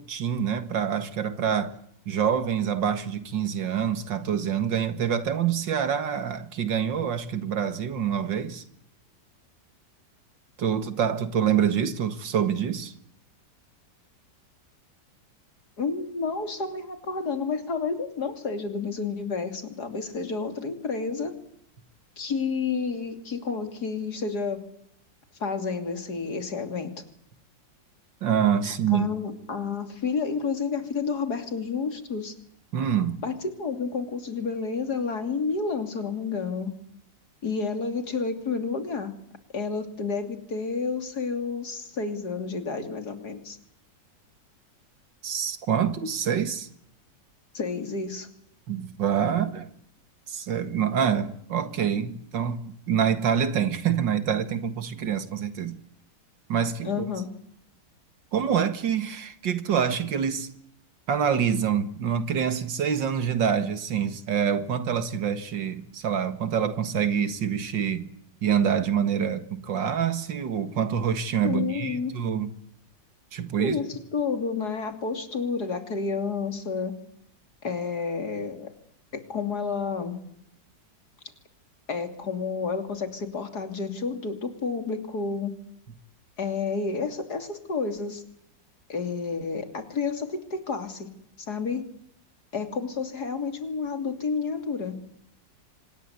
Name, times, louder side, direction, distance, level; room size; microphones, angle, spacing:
voice 1, 0.0-1.7 2.1-8.6 10.6-12.9 28.2-29.1 32.7-33.2 45.2-46.7 48.7-49.7 50.3-55.8 56.5-57.1 58.3-60.5 61.1-68.1 68.4-72.5 73.3-73.8, right 8 dB, 90° right, 2.4 m, -26 dB
voice 2, 15.8-21.3 22.2-24.6 25.4-26.9 28.7-32.3 33.2-36.8 37.4-39.2 39.5-43.6 47.5-48.3 56.8-57.3 71.4-72.1 73.6-76.9 77.6-78.7 79.1-80.2 81.9-85.5 86.4-88.2 88.9-91.1 91.4-91.8 92.5-95.0, left 5 dB, 60° left, 3.4 m, -30 dB
26.0 x 20.5 x 8.2 m
omnidirectional pair, 1.9 m